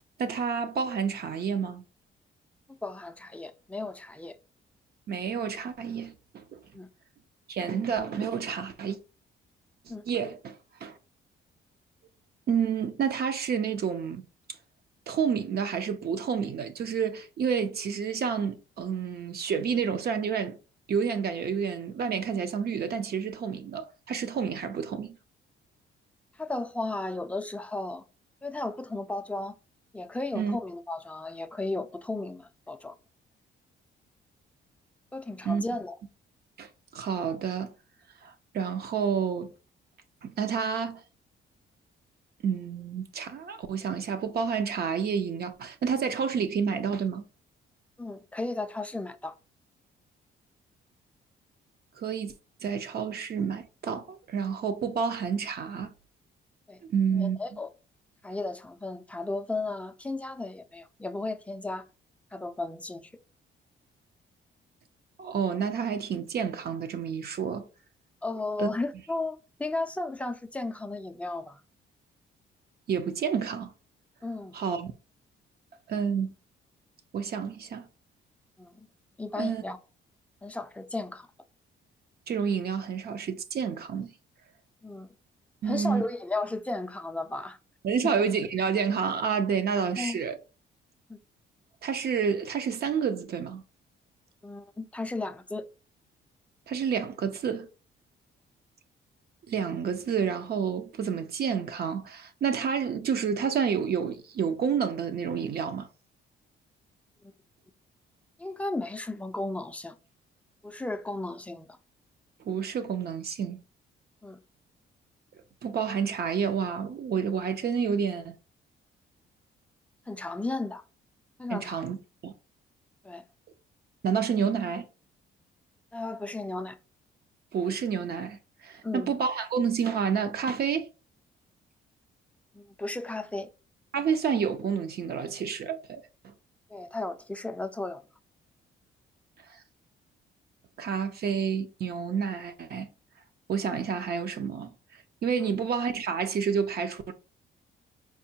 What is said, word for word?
那它包含茶叶吗？不包含茶叶，没有茶叶。没有茶叶。嗯，甜的，没有茶嗯，叶。嗯，那它是那种透明的还是不透明的？就是因为其实像嗯雪碧那种，虽然有点有点感觉有点外面看起来像绿的，但其实是透明的。它是透明还是不透明的？它的话，有的时候，因为它有不同的包装，也可以有透嗯明的包装，也可以有不透明的包装，都挺常嗯，见的。好的。然后那它嗯茶，我想一下，不包含茶叶饮料，那它在超市里可以买到，对吗？嗯，可以在超市买到。可以在超市买到，然后不包含茶。对，里面没嗯。有茶叶的成分，茶多酚啊，添加的也没有，也不会添加茶多酚进去。哦，那它还挺健康的，这么一说。呃，呃，应该算不上是健康的饮料吧？也不健康。嗯好。嗯，我想一下。嗯，一般饮嗯，料很少是健康的。这种饮料很少是健康的。嗯，很少有嗯，饮料是健康的吧？很少有几个饮料健康啊。对，那倒嗯是。嗯它是它是三个字对吗？嗯，它是两个字。它是两个字。两个字，然后不怎么健康。那它就是它算有有有功能的那种饮料吗？嗯，应该没什么功能性，不是功能性的。不是功能性。嗯不包含茶叶。哇，我我还真有点很常见的，非常常很常。对。难道是牛奶？呃，不是牛奶。不是牛奶。那不嗯包含功能性的话，那咖啡。嗯，不是咖啡。咖啡算有功能性的了，其实对。对，它有提神的作用。咖啡、牛奶，我想一下还有什么？因为你不包含茶，其实就排除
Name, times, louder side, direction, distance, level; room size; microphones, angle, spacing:
voice 1, 0.2-1.8 5.1-6.6 7.5-9.0 10.1-10.6 10.8-11.0 12.5-14.2 15.1-20.6 20.9-25.2 30.4-30.6 35.5-35.6 36.6-36.7 36.9-37.7 38.2-39.5 40.2-41.0 42.4-47.2 52.0-52.3 52.6-55.9 56.9-57.4 65.2-67.7 68.6-68.7 72.9-73.7 74.5-74.9 75.9-76.3 77.1-77.9 79.4-79.6 82.3-84.1 85.6-86.0 87.8-90.4 91.8-93.6 96.7-97.7 99.5-105.9 112.4-113.6 115.6-118.3 121.5-122.0 122.2-122.3 124.0-124.9 127.5-130.9 133.9-136.3 139.5-139.6 140.8-142.9 143.5-144.7 145.2-147.1, right 6 dB, 55° right, 0.5 m, -29 dB
voice 2, 2.7-4.4 6.7-6.9 9.9-10.0 26.3-28.0 28.4-29.6 29.9-32.9 35.1-35.9 48.0-49.3 56.7-56.8 57.1-57.7 58.2-61.8 62.3-63.1 68.2-71.6 74.2-74.6 78.6-78.9 79.2-79.8 80.4-81.3 84.8-85.1 85.7-87.6 88.0-88.1 90.0-90.2 91.1-91.2 94.4-95.6 107.2-107.3 108.4-110.0 110.6-111.7 114.2-114.4 120.1-120.8 121.4-121.9 123.0-123.2 125.9-126.8 128.8-129.1 132.5-133.5 136.7-138.0 145.4-145.5, left 2 dB, 5° left, 0.4 m, -34 dB
4.5 x 2.1 x 2.8 m
cardioid pair, 90°, 20 cm